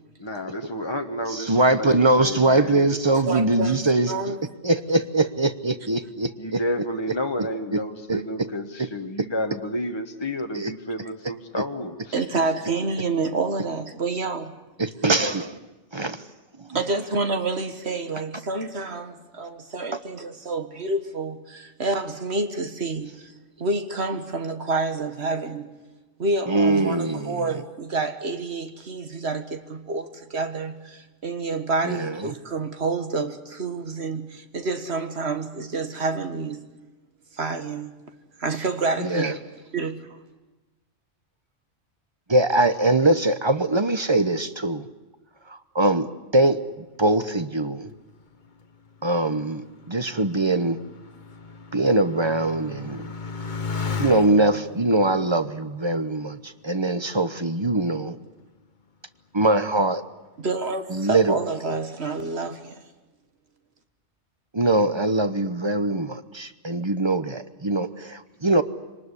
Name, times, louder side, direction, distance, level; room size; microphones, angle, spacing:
voice 1, 0.2-3.0 6.4-12.2, left 1 dB, 25° left, 1.2 m, -31 dB
voice 2, 1.3-4.4 4.6-6.6 7.7-7.8 8.1-8.2 8.8-8.9 10.5-10.7 14.8-15.6 15.9-16.2 16.6-16.8 19.9-20.0 26.5-27.6 31.8-32.3 39.0-39.4 42.3-44.9 45.5-46.6 47.0-47.9 49.0-50.8 51.7-53.1 54.0-58.2 59.3-60.0 60.9-61.3 64.5-68.6, right 2 dB, 25° right, 0.9 m, -22 dB
voice 3, 3.3-4.4 12.1-14.5 16.7-23.3 23.6-25.7 26.2-36.6 37.3-37.9 38.4-39.3 39.7-40.2 60.4-62.8, right 3 dB, 65° right, 1.8 m, -28 dB
Motorcycle, 48.0-57.0 57.7-58.3, left 5 dB, 45° left, 1.2 m, -36 dB
25.5 x 19.5 x 9.8 m
omnidirectional pair, 1.2 m